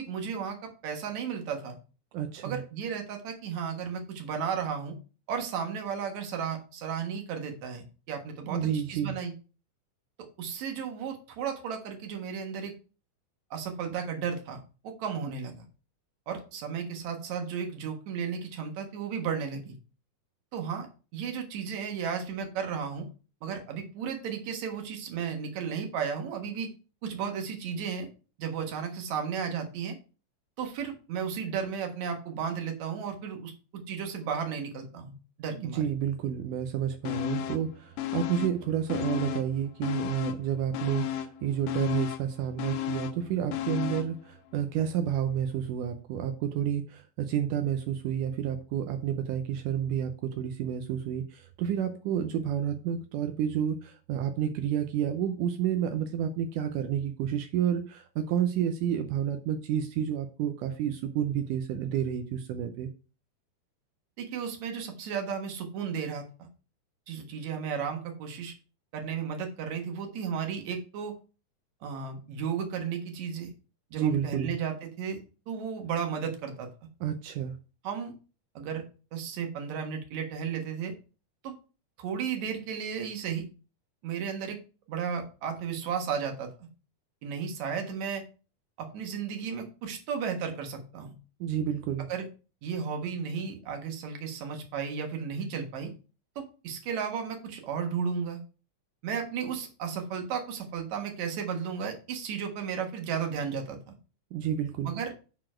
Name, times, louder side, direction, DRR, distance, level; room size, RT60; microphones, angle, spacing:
voice 1, 0.0-1.8 2.4-5.0 5.3-9.3 10.4-12.7 13.5-15.7 16.3-19.7 20.5-20.9 21.1-23.1 23.4-26.7 27.0-28.1 28.4-30.0 30.6-35.8 64.2-66.5 67.1-68.5 68.9-71.1 71.8-73.5 73.9-75.2 75.5-76.7 77.8-78.1 78.6-78.8 79.1-80.9 81.4-81.5 82.0-83.5 84.0-84.6 84.9-86.7 87.2-88.2 88.8-91.1 92.1-92.3 92.6-95.9 96.4-98.4 99.0-103.9 104.9-105.1, right 7 dB, 65° right, 3 dB, 2.7 m, -34 dB
voice 2, 2.1-2.6 8.5-9.2 35.5-62.9 73.9-74.5 77.0-77.6 91.4-92.1 104.3-104.9, right 9 dB, 80° right, 6 dB, 2.2 m, -30 dB
sound 1, 37.0-37.7 38.0-39.5 39.8-44.2 44.5-44.6, left 12 dB, 85° left, 2.3 m, -34 dB
9.8 x 4.0 x 4.4 m, 0.35 s
omnidirectional pair, 3.7 m